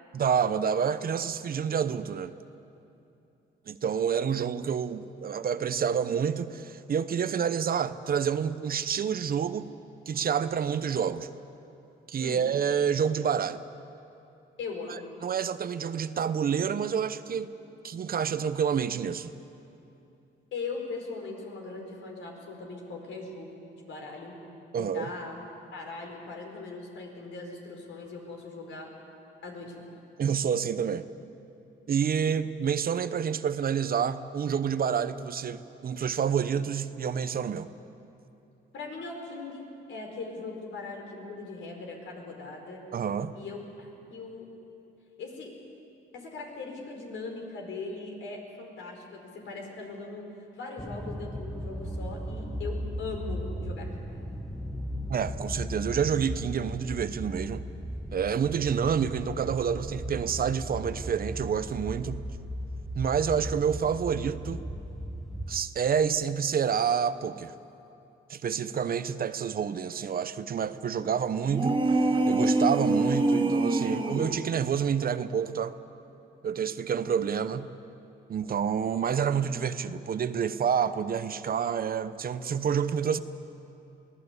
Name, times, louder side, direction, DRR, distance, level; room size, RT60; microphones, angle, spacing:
voice 1, 0.1-2.3 3.7-9.7 10.1-11.3 12.1-13.6 14.9-17.5 17.8-19.3 24.7-25.1 30.2-31.1 31.9-37.7 42.9-43.3 55.1-57.6 58.1-62.2 63.0-64.7 65.5-67.5 68.3-75.8 76.4-77.7 78.3-83.2, right 7 dB, 50° right, 12 dB, 0.8 m, -28 dB
voice 2, 12.2-12.5 14.6-15.1 20.5-24.3 24.7-25.4 25.7-28.9 29.4-30.0 38.7-42.8 43.3-44.5 45.2-45.5 46.1-50.3 50.5-54.2, left 3 dB, 75° left, 1 dB, 4.7 m, -40 dB
sound 1, 50.8-65.6, equal, ahead, 1.2 m, -37 dB
sound 2, 71.4-74.4, right 2 dB, 25° right, 2.3 m, -25 dB
23.5 x 17.0 x 8.2 m, 2.8 s
cardioid pair, 90°, 20 cm